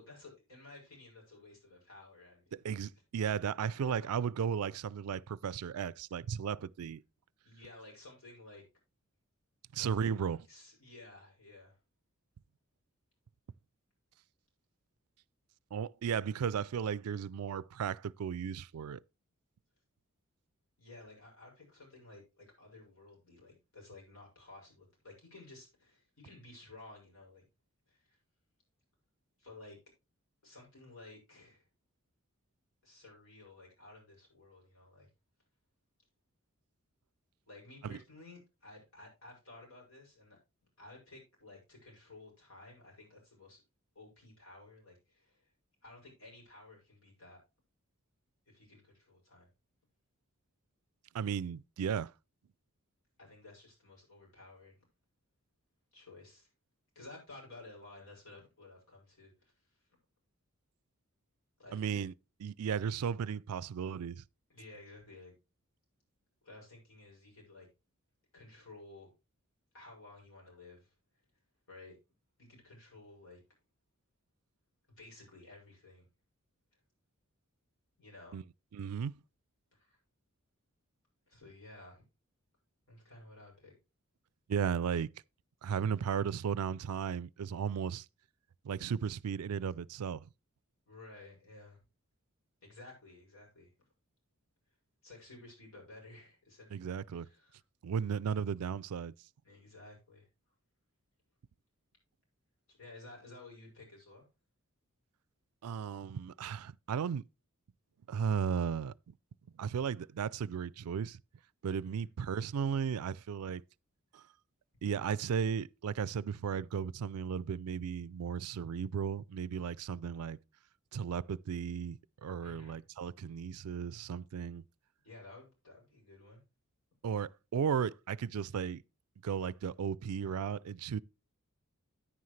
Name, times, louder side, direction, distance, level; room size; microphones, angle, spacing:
voice 1, 0.0-2.4 3.8-4.1 7.4-8.6 9.7-9.9 10.2-11.8 20.8-27.4 27.9-28.2 29.4-29.8 30.4-31.7 32.8-35.1 37.5-40.4 40.8-43.6 43.9-45.5 45.8-47.4 48.5-49.5 53.2-54.8 55.9-56.5 56.9-59.5 61.6-62.1 64.5-65.3 66.4-67.7 68.3-69.1 69.7-70.9 71.7-72.0 72.4-73.4 75.0-76.0 78.0-78.4 79.7-80.0 81.3-82.0 82.9-83.7 90.9-91.8 92.6-93.7 95.0-97.6 99.4-100.3 102.7-104.3 111.8-112.1 122.4-122.8 125.0-126.4, left 2 dB, 65° left, 6.4 m, -54 dB
voice 2, 2.5-7.0 9.7-10.5 15.7-19.0 37.8-38.0 51.1-52.1 61.7-62.1 62.4-64.2 78.3-78.4 78.7-79.2 84.5-85.1 85.6-88.1 88.6-90.3 96.7-97.3 97.8-99.1 105.6-107.3 108.1-109.1 109.6-111.2 111.6-113.6 114.1-114.2 114.8-120.4 120.9-124.6 127.0-128.8 129.2-131.0, right 7 dB, 90° right, 0.4 m, -35 dB
9.9 x 9.5 x 3.2 m
head